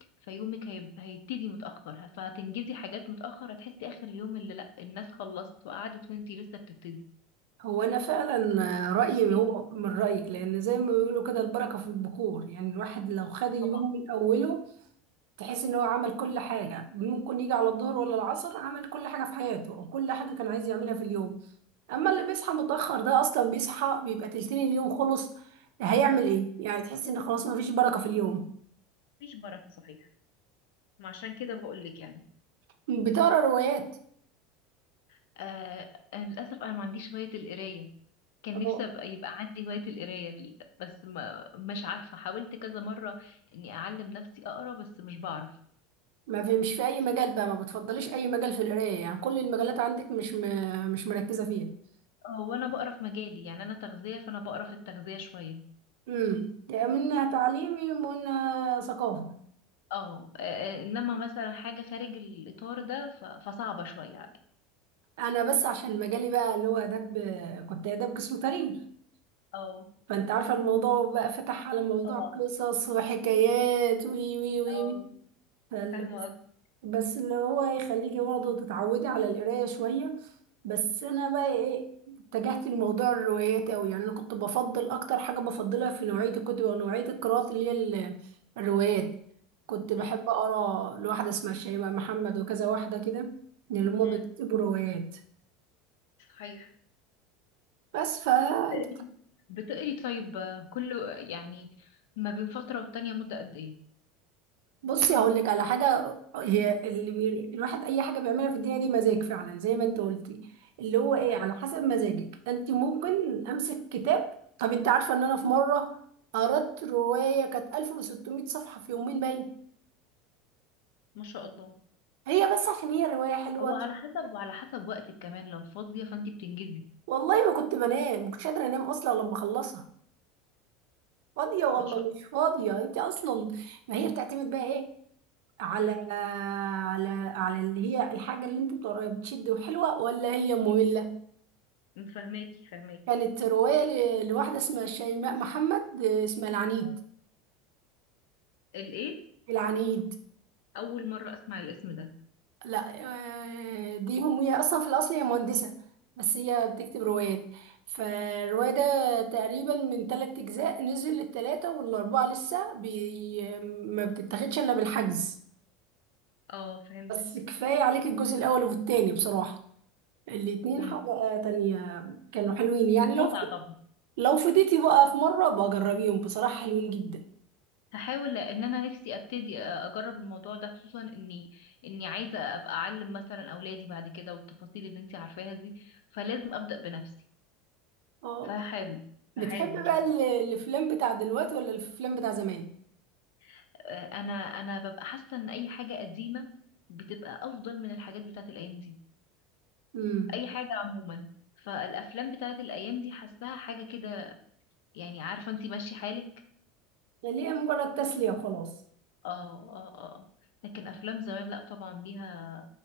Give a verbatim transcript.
فيومِك هيب هيبتدي متأخر، فهتنجزي حاجات متأخر، هتحسي آخر اليوم اللي لأ الناس خلّصت وقعدت وأنتِ لسه بتبتدي. هو أنا فعلًا رأيي هو من رأيِك، لأن زي ما بيقولوا كده البركة في البكور، يعني الواحد لو خد اليوم طبعًا. من أوله تحس إن هو عمل كل حاجة، ممكن ييجي على الضهر والّا العصر عمل كل حاجة في حياته، وكل حاجة كان عايز يعملها في اليوم. أمّا اللي بيصحى متأخر ده أصلًا بيصحى بيبقى تلتين اليوم خلص، هيعمل إيه؟ يعني تحسي إن خلاص ما فيش بركة في اليوم. ما فيش بركة صحيح، ما عشان كده باقول لِك يعني. بتقرا روايات؟ آآ للأسف أنا ما عنديش هواية القراية، كان نفسي آه. أبقى يبقى عندي هواية القراية ال بس ما مش عارفة، حاولت كذا مرّة إني أعلّم نفسي أقرا بس مش باعرف. ما في مش في أي مجال بقى، ما بتفضّليش أي مجال في القراية، يعني كل المجالات عندِك مش م مش مركّزة فيها. هو أنا باقرا في مجالي، يعني أنا تغذية فأنا باقرا في التغذية شوية. إمم، يعني منها تعليمي ومنها ثقافة. آه، آآ إنما مثلًا حاجة خارج الإطار ده ف فصعبة شوية عليّا. أنا بس عشان مجالي بقى اللي هو آداب، كنت آداب قسم تاريخ، آه، فأنتِ عارفة الموضوع بقى فتح على موضوع طبعًا. قصص وحكايات و، و، و، آه، فال فاهمة قصدك. بس اللي هو يخلّيكِ برضه تتعوّدي على القراية شوية. بس أنا بقى إيه، اتجهت لموضوع الروايات أوي، يعني أنا كنت بافضّل أكتر حاجة بافضّلها في نوعية الكتب أو نوعية القراءات اللي هي ال الروايات. كنت باحب إمم، أقرا لواحدة اسمها شيماء محمد وكذا واحدة كده، اللي هُم إمم، بيكتبوا روايات. صحيح. بس ف بتقري طيب كل يعني ما بين فترة والتانية مدة قد إيه؟ بُصّي هاقول لِك على حاجة، هي اللي بي الواحد أي حاجة بيعملها في الدنيا دي مزاج فعلًا زي ما أنتِ قُلتِ، اللي هو إيه، على حسب مزاجِك. أنتِ ممكن أمسك كتاب، طَب أنتِ عارفة إن أنا في مرّة قرأت رواية كانت ألف وستمية صفحة في يومين باين؟ ما شاء الله. هي بس عشان هي رواية هو حلوة. على حسب وعلى حسب وقتِك كمان، لو فاضية فأنتِ بتنجزي. والله ما كنت بانام، ما كنتش قادرة أنام أصلًا لمّا أخلّصها. فاضية ما شاء والّا مش الله. فاضية، أنتِ أصلًا ما هي بتعتمد بقى إيه، على على على اللي هي الحاجة اللي أنتِ بتقرايها بتشد وحلوة والّا هي مملة. إمم، فاهماكِ، فاهماكِ. كانت رواية ل لواحدة اسمها شيماء محمد، اسمها العنيد. الإيه؟ العنيد. أول مرّة أسمع الاسم ده. لأ، آآ دي هم هي أصلًا في الأصل هي مهندسة، بس هي بتكتب روايات. فالرواية ده تقريبًا من تلات أجزاء نزل التلاتة والأربعة لسه بي ما بتتاخدش إلا بالحجز. آه، بس فهمتِك. كفاية عليكِ الجزء الأول والتاني بصراحة، الاتنين إمم، حاجة تانية كانوا حلوين، يعني لو ف متعة طبعًا. لو فضيتِ بقى في مرة ابقى جربيهم بصراحة حلوين جدًا. هاحاول لإن أنا نفسي أبتدي أ أجرّب الموضوع ده، خصوصًا إني إني عايزة أبقى أعلّم مثلًا أولادي بعد كده والتفاصيل اللي أنتِ عارفاها دي، فلازم أبدأ بنفسي. آه. فهاحاول، هاحاول بتحبي إن بقى شاء ال الله. الأفلام بتاع دلوقتي والّا الأفلام بتاع زمان؟ آآ أنا أنا بابقى حاسة إن أي حاجة قديمة بتبقى أفضل من الحاجات بتاعة الأيام دي، أي إمم. حاجة عمومًا. فالأفلام بتاعة الأيام دي حاساها حاجة كده، يعني عارفة أنتِ مشّي حالِك. اللي هي مجرد تسلية وخلاص. آه، آه، آه. لكن أفلام زمان لأ طبعًا ليها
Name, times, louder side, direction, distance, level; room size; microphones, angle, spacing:
voice 1, 0.3-7.0 13.7-13.8 29.2-30.1 31.0-32.2 35.1-35.9 36.1-37.9 38.4-40.5 40.8-45.5 52.2-55.6 59.9-64.3 69.5-69.9 72.0-72.3 74.7-75.1 75.9-76.3 90.0-90.2 94.0-94.2 96.2-96.7 98.7-99.1 99.5-101.9 102.2-103.7 111.3-111.4 121.1-121.8 123.6-126.9 131.8-131.9 135.8-136.0 142.0-143.0 146.8-146.9 148.7-149.2 150.7-152.1 166.5-167.1 170.8-171.0 173.2-173.8 177.9-187.1 188.4-189.0 189.4-190.0 193.4-196.5 196.9-199.0 200.3-201.3 201.6-204.3 204.9-206.2 209.2-210.2 210.6-212.7, left 7 dB, 85° left, 0.5 m, -38 dB
voice 2, 7.6-14.6 15.4-21.4 21.9-25.3 25.8-28.5 32.9-33.9 38.6-38.8 46.3-51.7 56.1-59.4 65.2-68.8 70.1-75.0 75.7-76.1 76.8-80.2 80.6-88.2 88.6-89.2 89.7-93.3 93.7-95.1 97.9-98.9 104.8-110.5 110.8-115.9 116.3-119.5 122.3-123.7 127.1-129.8 131.4-134.9 135.6-141.2 143.1-147.0 149.5-150.2 152.6-155.8 156.2-165.3 167.1-169.6 170.3-173.3 174.2-177.2 188.2-188.5 189.4-192.7 199.9-200.4 207.2-208.7, right 9 dB, 80° right, 0.5 m, -28 dB
3.1 x 2.8 x 4.5 m
supercardioid pair, 140°, 0 cm